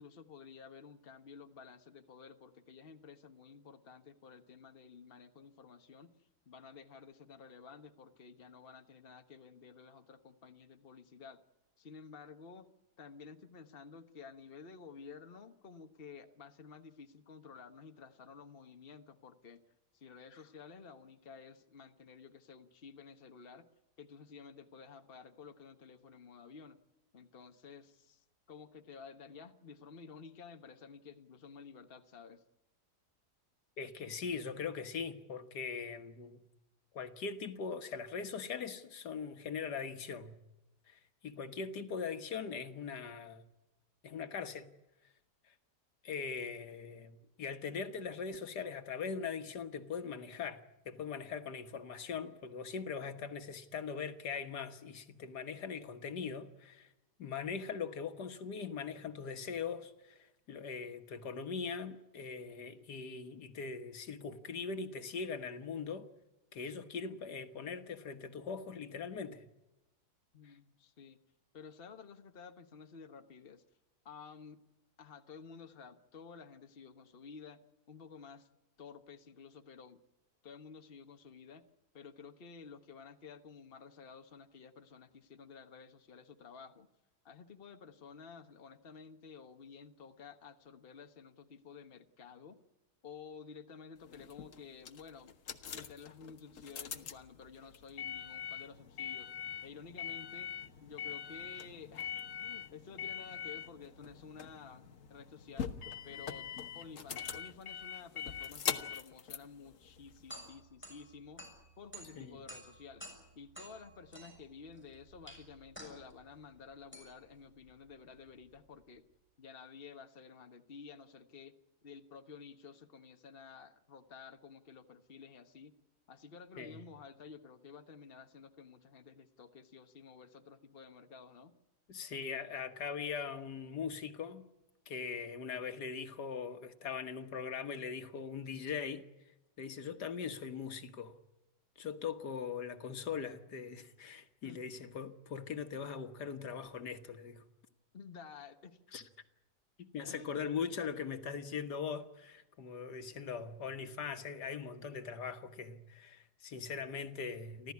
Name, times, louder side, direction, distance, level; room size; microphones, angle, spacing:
voice 1, 0.0-11.4 11.8-12.7 13.0-19.6 19.9-23.7 24.0-26.8 27.1-32.4 70.3-71.2 71.5-73.6 74.0-74.6 75.0-77.6 77.9-78.5 78.8-80.0 80.4-81.7 81.9-86.9 87.2-92.6 93.0-95.4 95.7-99.3 99.6-100.5 100.8-105.7 106.0-111.4 111.8-113.0 113.3-119.1 119.4-121.5 121.8-125.7 126.1-131.5 144.4-144.6 147.9-148.8 150.0-150.4, left 5 dB, 35° left, 1.4 m, -53 dB
voice 2, 33.8-36.4 36.9-40.4 40.9-43.4 44.0-44.7 46.0-56.9 57.2-66.1 66.5-69.5 70.4-70.5 112.2-112.4 126.6-126.8 131.9-134.4 134.9-139.0 139.6-141.1 141.8-147.4 148.9-149.0 149.8-157.7, left 6 dB, 80° left, 1.9 m, -41 dB
sound 1, 94.0-110.5, left 8 dB, 55° left, 1.5 m, -43 dB
sound 2, 109.8-119.0, equal, 5° left, 6.7 m, -53 dB
29.5 x 13.0 x 9.6 m
omnidirectional pair, 1.7 m